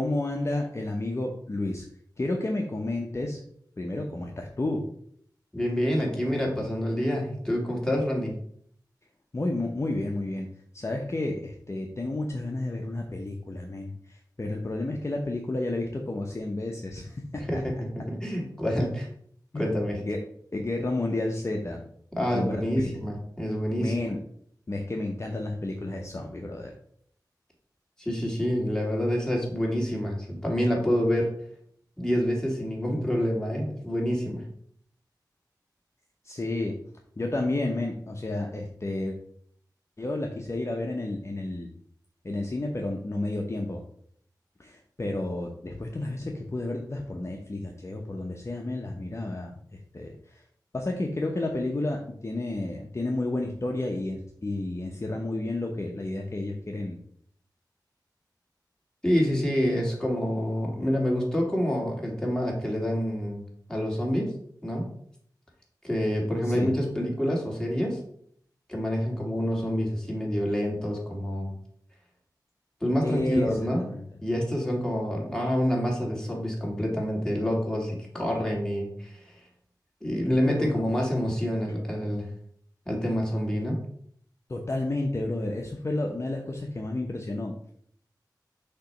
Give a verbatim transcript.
¿Cómo anda el amigo Luis? Quiero que me comentes primero cómo estás tú. Bien, bien, aquí mira, pasando el día. ¿Y tú cómo estás, Randy? Muy, mu- muy bien, muy bien. Sabes que este, tengo muchas ganas de ver una película, men. Pero el problema es que la película ya la he visto como cien veces. ¿Cuál? Cuéntame. Gue- Guerra Mundial Z Ah, es con Brad Pitt. buenísima, es buenísima. Men, es que me encantan las películas de zombies, brother. Sí, sí, sí, la verdad esa es buenísima. También la puedo ver diez veces sin ningún problema, ¿eh? Es buenísima. Sí, yo también, men. O sea, este, yo la quise ir a ver en el, en el, en el cine, pero no me dio tiempo. Pero después de las veces que pude verlas por Netflix, H o por donde sea, me las miraba. Este, pasa que creo que la película tiene, tiene muy buena historia y, y encierra muy bien lo que, la idea que ellos quieren. Sí, sí, sí, es como, mira, me gustó como el tema que le dan a los zombies, ¿no? Que, por ejemplo, hay muchas Sí, películas o series que manejan como unos zombies así medio lentos, como pues más tranquilos, ¿no? exactamente. Y estos son como ah, una masa de zombies completamente locos y que corren y, y le mete como más emoción al, al, al tema zombie, ¿no? Totalmente, brother. Eso fue lo- una de las cosas que más me impresionó.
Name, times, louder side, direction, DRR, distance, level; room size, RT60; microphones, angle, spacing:
voice 1, 0.0-1.9 2.2-3.4 3.8-4.8 9.3-10.5 10.7-17.4 19.5-19.6 20.0-20.2 20.5-21.8 22.3-23.0 23.8-24.2 24.7-26.7 36.2-36.7 37.2-39.2 40.0-41.7 42.2-43.8 44.6-49.6 49.9-50.4 50.7-57.0 66.4-66.7 73.0-74.1 80.6-80.8 84.5-87.5, left 2 dB, 40° left, 1 dB, 0.8 m, -31 dB
voice 2, 5.5-8.3 17.4-19.1 19.5-20.0 22.1-24.0 28.0-31.3 32.0-34.4 59.0-63.4 63.7-64.4 64.6-64.9 65.8-68.0 68.7-71.5 72.8-73.8 74.2-79.3 80.0-82.3 82.9-83.8, equal, 10° left, -2 dB, 2.3 m, -27 dB
6.7 x 3.0 x 5.7 m, 0.64 s
wide cardioid pair, 65°, 7 cm